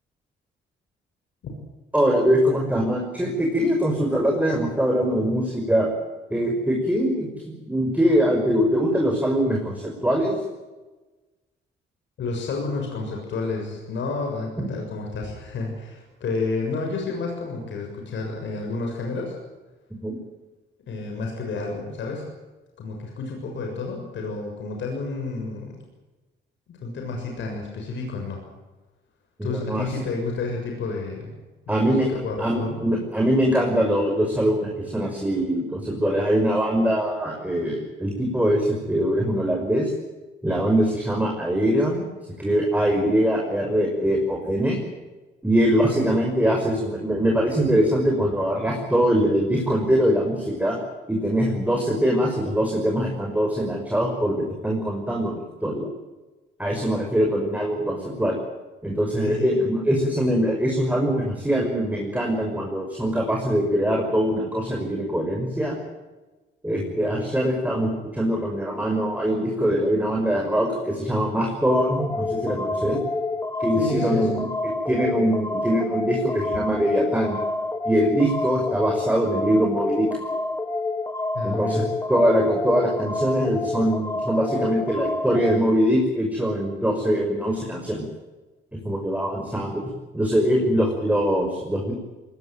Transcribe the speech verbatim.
Hola Luis, ¿cómo estás, man? Che, te quería consultar, la otra vez hemos estado hablando de música. Este, ¿qué, qué, qué- ah, te, te gustan los álbumes conceptuales? Los álbumes conceptuales, no, Dan, ¿qué tal? ¿Cómo estás? Pe- no, yo soy más como que de escuchar eh, algunos géneros, Ujú. eh, más que de álbum, ¿sabes? Como que escucho un poco de todo, pero como tal de un, de un tema así tan específico, no. ¿Tú, a No, ti sí así. te gusta ese tipo de, de A mí me, música o, a, o álbum? me a mí me encantan lo- los álbumes que son así conceptuales. Hay una banda, eh, el tipo es, este, es un holandés, la banda se llama Aeron, se escribe A Y R E O N, y él básicamente hace eso. Me, me parece interesante cuando agarrás todo el, el disco entero de la música y tenés doce temas y los doce temas están todos enganchados porque te están contando una historia. A eso me refiero con un álbum conceptual. Entonces, eh, esos, son, esos álbumes así a mí me, me encantan cuando son capaces de crear toda una cosa que tiene coherencia. Este, ayer estábamos escuchando con mi hermano, hay un disco de, hay una banda de rock que se llama Mastodon, no sé si la conoces, que Sí, sí, hicieron sí. un, que tienen un, tienen un disco que se llama Leviatán, y el disco está basado en el libro Moby Dick. Ah, mira. Entonces, toda la- todas las canciones son, son básicamente la historia de Moby Dick hecho en doce en once canciones. Es como que va avanzando. Entonces, eh, los, los, los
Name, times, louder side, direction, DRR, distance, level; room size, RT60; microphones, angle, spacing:
voice 1, 1.9-5.9 6.3-10.4 14.6-14.7 20.0-20.1 29.4-29.9 31.7-32.1 32.4-39.9 40.4-42.0 42.4-44.8 45.4-50.8 51.1-55.9 56.6-58.3 58.8-65.8 66.6-73.0 73.6-74.4 74.9-77.4 77.8-80.1 81.4-88.1 88.8-91.9, equal, 5° right, 0 dB, 5.9 m, -23 dB
voice 2, 12.2-19.4 20.9-22.3 22.8-25.8 26.7-28.4 29.4-31.3 31.7-32.8 45.8-45.9 59.2-59.6 73.8-74.3 81.3-81.9, left 3 dB, 70° left, 1 dB, 6.9 m, -30 dB
sound 1, 71.7-85.6, left 2 dB, 15° left, 1.7 m, -28 dB
21.5 x 19.5 x 9.3 m, 1.2 s
cardioid pair, 90°, 20 cm